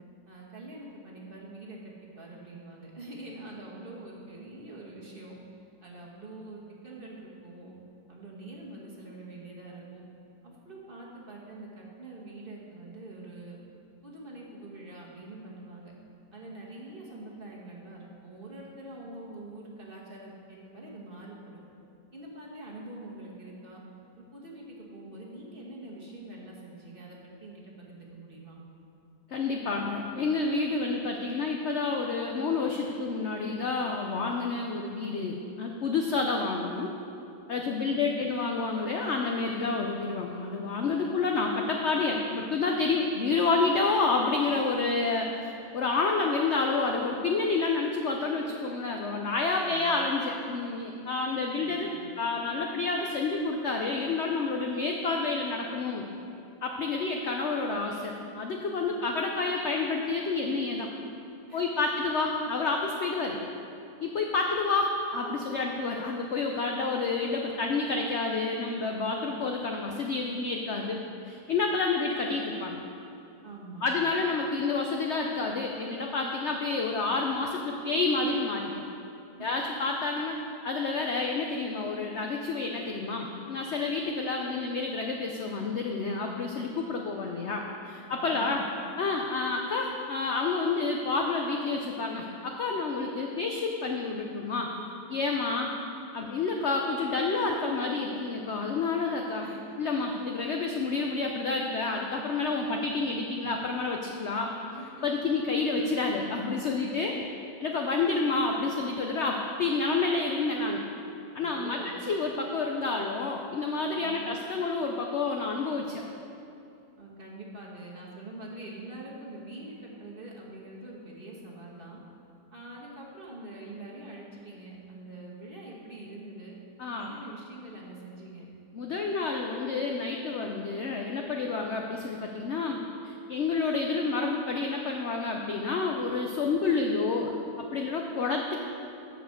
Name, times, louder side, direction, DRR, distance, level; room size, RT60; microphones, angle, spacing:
voice 1, 0.3-5.4 5.8-7.7 8.1-10.0 10.4-13.6 14.0-15.9 16.3-21.6 22.1-23.8 24.2-28.6 37.8-38.2 43.5-43.6 49.6-49.8 51.6-52.1 58.9-59.2 61.5-61.7 73.4-74.0 79.4-79.7 81.1-81.3 88.2-88.7 99.4-99.8 104.7-105.2 111.4-111.9 114.0-114.4 117.0-122.0 122.5-126.6 127.0-128.5, right 2 dB, 35° right, -3 dB, 1.3 m, -45 dB
voice 2, 29.3-36.9 37.5-51.9 52.2-56.1 56.6-60.9 61.5-63.4 64.0-71.0 71.3-72.8 73.8-78.7 79.4-80.4 80.6-88.6 89.0-94.7 95.1-95.7 96.1-99.5 99.8-104.5 105.0-107.2 107.6-110.8 111.3-116.0 126.8-127.1 128.7-132.8 133.0-138.6, left 3 dB, 65° left, 2 dB, 0.7 m, -29 dB
8.0 x 6.8 x 6.3 m, 2.7 s
omnidirectional pair, 1.8 m